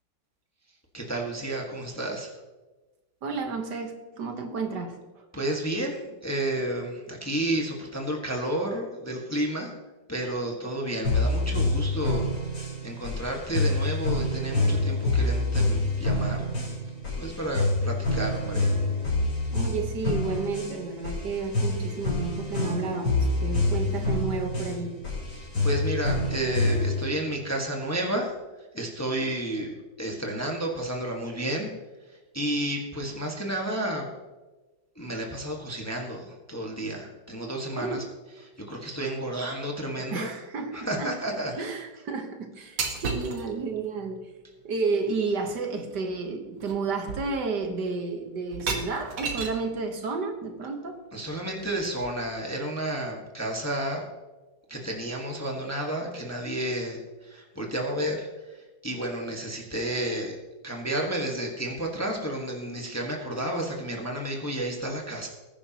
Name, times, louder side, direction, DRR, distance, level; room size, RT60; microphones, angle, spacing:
voice 1, 0.9-2.3 5.3-9.7 10.1-12.3 12.8-16.5 17.2-18.7 25.3-28.3 28.7-31.7 32.3-34.1 34.9-38.0 38.7-40.3 40.7-41.7 51.1-54.1 54.7-60.4 60.6-65.3, right 1 dB, 10° left, 0 dB, 1.3 m, -31 dB
voice 2, 3.2-5.0 19.5-25.0 37.7-38.0 40.1-41.2 41.6-44.3 44.6-51.0, right 4 dB, 65° right, 5 dB, 1.8 m, -31 dB
sound 1, 11.0-27.1, left 2 dB, 85° left, 5.2 m, -27 dB
sound 2, 42.8-43.5 45.5-45.6 45.9-46.2 46.6-46.8 47.1-47.6 48.5-49.7 51.3-52.3, right 4 dB, 80° right, 2.2 m, -33 dB
20.5 x 10.0 x 2.9 m, 1.2 s
omnidirectional pair, 2.0 m